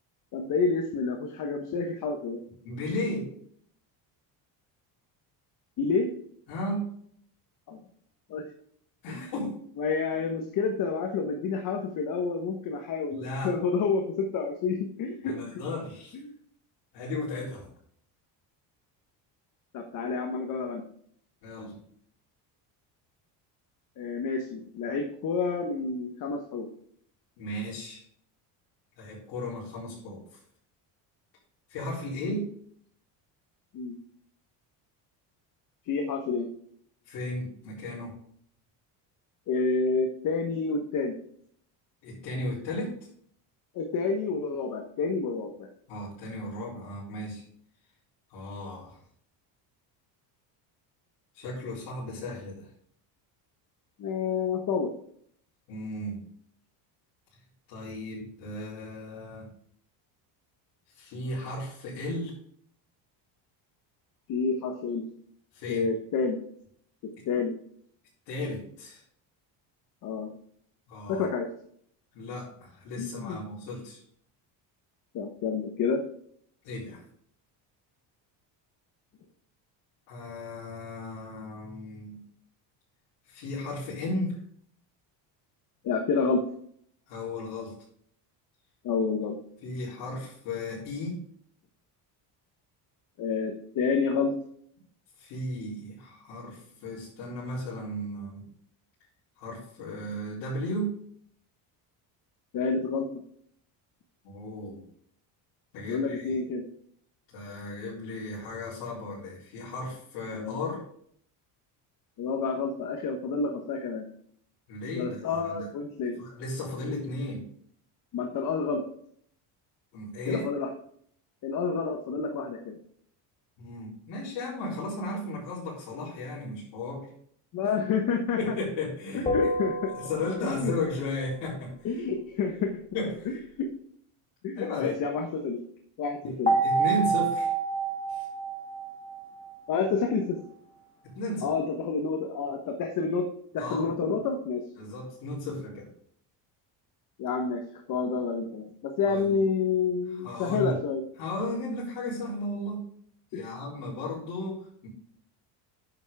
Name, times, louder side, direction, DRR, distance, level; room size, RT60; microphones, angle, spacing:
voice 1, 0.3-2.4 5.8-6.1 7.7-7.8 8.3-8.4 9.1-9.3 9.8-15.6 16.1-16.4 19.7-20.8 24.0-26.7 33.7-34.0 35.9-36.5 39.5-41.2 43.7-45.7 54.0-54.9 64.3-65.1 65.7-66.4 67.2-67.5 70.0-70.3 71.1-71.5 73.0-73.4 75.1-76.0 85.8-86.4 88.8-89.4 93.2-94.3 102.5-103.2 105.9-106.7 110.3-110.6 112.2-114.1 114.9-116.2 118.1-118.8 120.3-120.7 121.4-122.8 127.5-128.5 129.1-129.9 130.4-130.7 131.8-132.8 133.2-133.7 134.4-135.6 136.0-136.6 139.7-140.4 141.4-143.3 143.5-144.6 147.2-151.0 153.3-153.5, left 4 dB, 45° left, 3 dB, 1.2 m, -29 dB
voice 2, 2.6-3.3 6.5-6.9 9.0-9.6 13.1-13.5 15.2-16.1 16.9-17.7 21.4-21.8 27.4-28.0 29.0-30.2 31.7-32.5 37.1-38.1 42.0-42.9 45.9-47.4 48.3-49.0 51.3-52.7 55.7-56.2 57.7-59.5 60.9-62.3 65.5-65.8 68.3-69.0 70.9-71.3 72.1-74.0 76.6-77.0 80.1-82.2 83.3-84.4 87.1-87.7 89.6-91.2 95.2-98.4 99.4-101.0 104.2-104.8 105.7-106.3 107.3-110.8 114.7-115.7 116.2-117.4 119.9-120.4 123.6-127.1 128.4-129.5 129.9-131.9 132.9-133.3 134.5-134.9 136.2-136.4 136.6-137.5 138.1-138.3 141.1-141.5 143.6-143.9 144.8-145.9 149.1-149.4 150.2-150.7 151.2-152.8 153.3-154.9, left 1 dB, 65° left, -9 dB, 4.2 m, -35 dB
sound 1, 129.2-130.8 136.5-139.8, right 3 dB, 15° left, 2.4 m, -28 dB
9.5 x 7.2 x 3.5 m, 0.64 s
cardioid pair, 150°, 44 cm